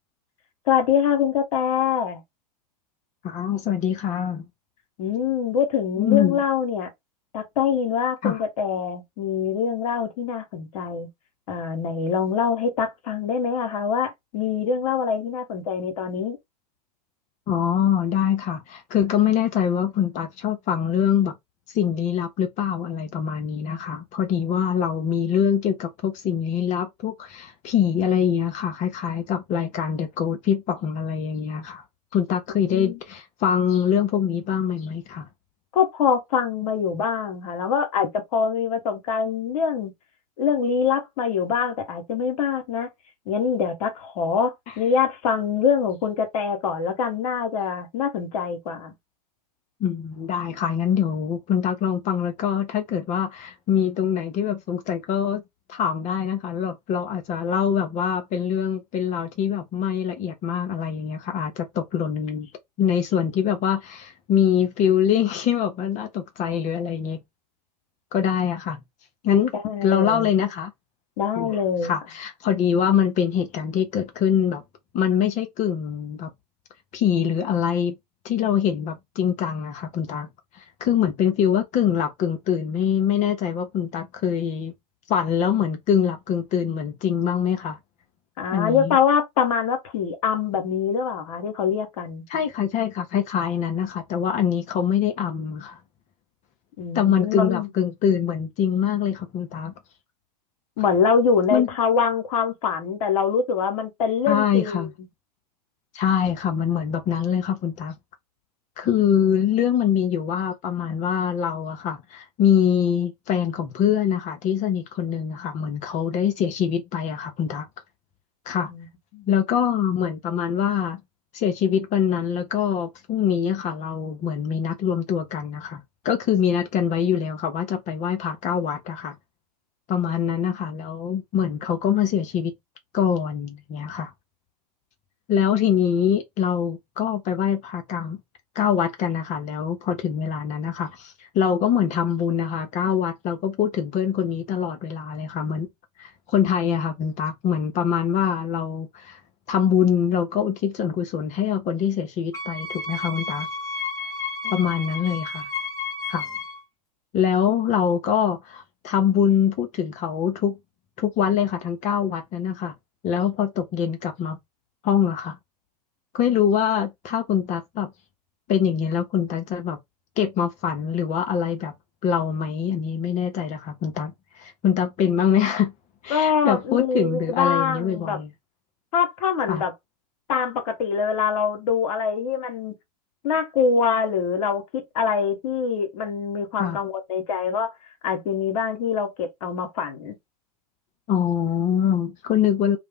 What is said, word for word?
สวัสดีค่ะคุณกระแตค่ะสวัสดีค่ะอืมพูดถึงอืเรื่องเล่ามเนี่ยตักได้ยินว่าคุณกระแตค่ะมีเรื่องเล่าที่น่าสนใจอ่าไหนลองเล่าให้ตักฟังได้ไหมอะคะว่ามีเรื่องเล่าอะไรที่น่าสนใจในตอนนี้อ๋อได้ค่ะคือก็ไม่แน่ใจว่าคุณตักชอบฟังเรื่องแบบสิ่งลี้ลับหรือเปล่าอะไรประมาณนี้นะคะพอดีว่าเรามีเรื่องเกี่ยวกับพวกสิ่งลี้ลับพวกผีอะไรอย่างเงี้ยค่ะคล้ายๆกับรายการ The Ghost พี่ป๋องอะไรอย่างเงี้ยค่ะคุณตักเคยได้อืมฟังเรื่องพวกนี้บ้างไหมไหมคะก็พอฟังมาอยู่บ้างค่ะแล้วก็อาจจะพอมีประสบการณ์เรื่องเรื่องลี้ลับมาอยู่บ้างแต่อาจจะไม่มากนะงั้นเดี๋ยวตักขออนุญาตฟังเรื่องของคุณกระแตก่อนแล้วกันน่าจะน่าสนใจกว่าอืมได้ค่ะงั้นเดี๋ยวคุณตักลองฟังแล้วก็ถ้าเกิดว่ามีตรงไหนที่แบบสงสัยก็ถามได้นะคะเราเราอาจจะเล่าแบบว่าเป็นเรื่องเป็นราวที่แบบไม่ละเอียดมากอะไรอย่างเงี้ยค่ะอาจจะตกหล่นในส่วนที่แบบว่ามีฟีลลิ่งที่แบบว่าน่าตกใจหรืออะไรอย่างเงี้ยก็ได้อะค่ะงั้นได้เราเล่าเลยเลยนะคะได้เลยค่ะค่ะพอดีว่ามันเป็นเหตุการณ์ที่เกิดขึ้นแบบมันไม่ใช่กึ่งแบบผีหรืออะไรที่เราเห็นแบบจริงจังอะค่ะคุณตักคือเหมือนเป็นฟีลว่ากึ่งหลับกึ่งตื่นไม่ไม่แน่ใจว่าคุณตักเคยฝันแล้วเหมือนกึ่งหลับกึ่งตื่นเหมือนจริงบ้างไหมคะอ่าอันนี้ เรียกแปลว่าประมาณว่าผีอำแบบนี้หรือเปล่าคะที่เขาเรียกกันใช่ค่ะใช่ค่ะคล้ายๆนั้นนะคะแต่ว่าอันนี้เขาไม่ได้อำค่ะอืแต่มันกึ่งมมันหลับกึ่งตื่นเหมือนจริงมากเลยค่ะคุณตั๊กเหมือนเราอยู่ในมันภวังค์ความฝันแต่เรารู้สึกว่ามันเป็นเรื่ใช่องจริงค่ะใช่ค่ะมันเหมือนแบบนั้นเลยค่ะคุณตั๊กคือเรื่องมันมีอยู่ว่าประมาณว่าเราอะค่ะมีแฟนของเพื่อนนะคะที่สนิทคนหนึ่งอะค่ะเหมือนเขาได้เสียชีวิตไปอะค่ะคุณตั๊กค่ะอืมแล้วก็เหมือนประมาณว่าเสียชีวิตวันนั้นแล้วก็พรุ่งนี้อะค่ะเราเหมือนมีนัดรวมตัวกันนะคะก็คือมีนัดกันไว้อยู่แล้วค่ะว่าจะไปไหว้พระเก้าวัดอะค่ะประมาณนั้นนะคะแล้วเหมือนเขาก็มาเสียชีวิตก่อนอย่างเงี้ยค่ะ แล้วทีนี้เราก็ไปไหว้พระกลางเก้าวัดกันนะคะแล้วพอถึงเวลานั้นนะคะเราก็เหมือนทำบุญนะคะเก้าวัดเราก็พูดถึงเพื่อนคนนี้ตลอดเวลาเลยค่ะเหมือนคนไทยอะค่ะคุณตั๊กเหมือนประมาณว่าเราทำบุญเราก็อุทิศส่วนกุศลให้กับคนที่เสียชีวิตไปถูกไหมคะคุณตั๊กประมาณนั้นเลยค่ะค่ะ แล้วเราก็ทำบุญพูดถึงเขาทุกทุกวัดเลยค่ะทั้งเก้าวัดนั้นนะคะแล้วพอตกเย็นกลับมาห้องอะค่ะก็ไม่รู้ว่าถ้าคุณตั๊กแบบเป็นอย่างนี้แล้วคุณตั๊กจะแบบเก็บมาฝันหรือว่าอะไรแบบเราไหมอันนี้ไม่แน่ใจนะคะคุณตั๊กคุณตั๊กเป็นบ้างไหมคะ ก็ แบบพูมีดถึงหรืออะบ้าไรอย่างนี้งแบบบ่อยถ้าถ้าเหๆค่ะมือนแบบตามปกติเลยเวลาเราดูอะไรที่มันน่ากลัวหรือเราคิดอะไรที่มันมีความกังวค่ะลในใจก็อาจจะมีบ้างที่เราเก็บเอามาฝัน อ๋อก็นึกว่า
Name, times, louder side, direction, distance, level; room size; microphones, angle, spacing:
voice 1, 0.7-2.2 5.0-6.9 7.3-11.1 11.5-16.4 32.7-33.0 35.7-39.9 40.4-42.9 43.3-48.9 69.5-70.3 71.2-71.9 88.4-92.2 96.8-97.7 100.8-104.9 109.1-109.4 118.7-118.9 119.1-119.3 130.0-130.2 130.5-130.7 154.4-154.8 176.1-178.2 178.9-179.7 180.3-182.7 183.2-187.7 188.0-190.1, left 7 dB, 60° left, 0.9 m, -24 dB
voice 2, 3.2-4.5 6.0-6.4 8.2-8.4 17.5-21.3 21.7-31.8 32.1-35.3 49.8-55.4 55.7-62.5 62.8-67.2 68.1-68.8 69.2-69.5 69.8-70.7 71.4-71.6 71.8-74.6 74.9-76.3 76.9-77.9 78.2-80.3 80.5-84.7 85.1-87.8 88.5-89.0 92.3-95.8 96.9-99.7 101.5-101.7 104.3-104.9 105.9-107.9 108.8-117.7 118.5-118.7 119.3-121.0 121.3-129.1 129.9-132.5 132.9-134.1 135.3-138.2 138.6-145.7 146.0-149.2 149.5-153.5 154.5-155.5 156.1-156.3 157.1-160.6 161.0-162.7 163.0-164.4 164.8-165.4 166.1-167.9 168.5-169.8 170.2-171.7 172.0-175.7 176.0-178.3 179.5-179.6 186.6-186.8 191.1-192.8, left 8 dB, 35° left, 0.6 m, -24 dB
Wind instrument woodwind instrument, 152.3-156.6, left 3 dB, 15° left, 0.9 m, -32 dB
2.4 x 2.0 x 3.4 m
figure-of-eight pair, 90°, 21 cm